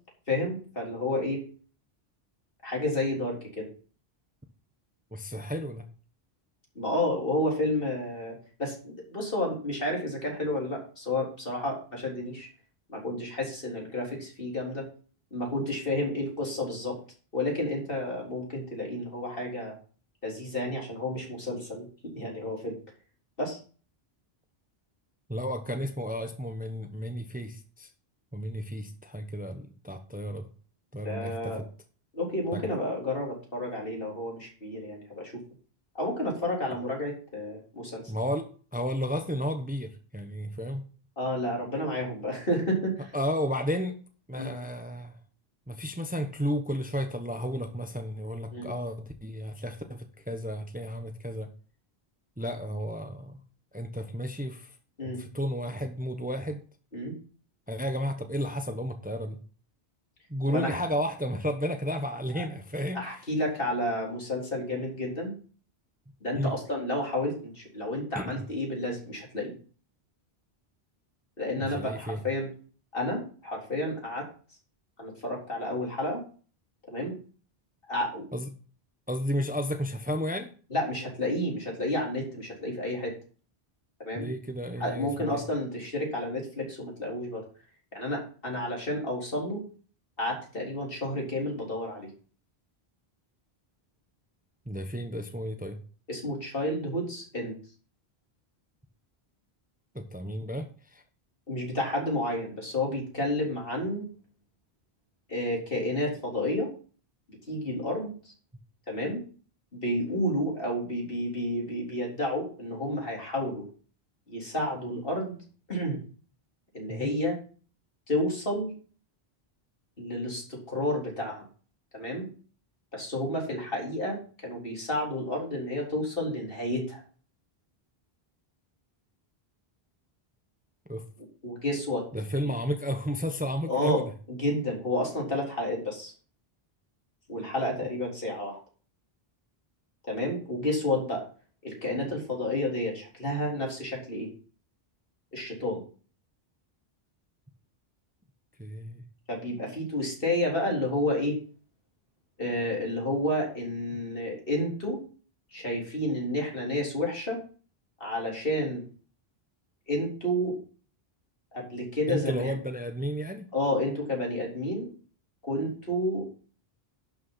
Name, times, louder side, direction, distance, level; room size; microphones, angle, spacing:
voice 1, 0.3-1.4 2.6-3.7 6.8-12.5 12.9-14.9 15.3-17.0 17.3-19.7 20.2-21.9 22.1-22.8 23.4-23.6 31.0-31.6 32.1-35.3 35.9-38.0 41.2-42.9 44.4-44.5 48.5-48.7 55.0-55.2 56.9-57.1 60.5-60.8 62.3-62.4 62.9-65.3 66.2-69.5 71.4-72.5 72.9-74.3 75.0-76.2 76.9-77.1 77.9-78.3 80.7-83.1 84.0-84.3 84.8-87.4 87.9-89.6 90.2-92.1 96.1-97.6 101.5-104.1 105.3-106.7 107.5-108.3 108.9-109.2 109.8-113.6 114.3-115.4 115.7-116.0 116.7-117.4 118.1-118.7 120.0-121.4 121.9-122.3 122.9-127.0 131.4-132.1 132.4-132.5 133.7-134.0 134.3-136.1 137.3-138.6 140.1-141.2 141.6-144.3 145.3-145.8 149.3-151.4 152.4-155.0 155.5-157.4 158.0-158.8 159.9-160.6 161.5-162.5 163.5-164.9 165.4-166.3, left 1 dB, 60° left, 4.1 m, -30 dB
voice 2, 5.1-5.9 25.3-27.9 28.3-30.5 30.9-31.6 32.5-32.6 38.1-40.8 43.1-44.0 44.3-45.2 45.7-51.5 52.4-53.4 53.7-54.7 55.0-56.6 57.7-59.4 60.3-63.0 66.3-66.5 68.1-68.4 71.6-72.2 78.3-78.5 79.1-80.5 84.1-85.4 94.7-95.8 99.9-101.0 116.9-117.1 130.9-131.0 132.1-134.1 142.0-142.1 148.6-149.0 162.1-163.5, equal, 10° right, 1.0 m, -32 dB
11.5 x 6.4 x 5.7 m
omnidirectional pair, 1.0 m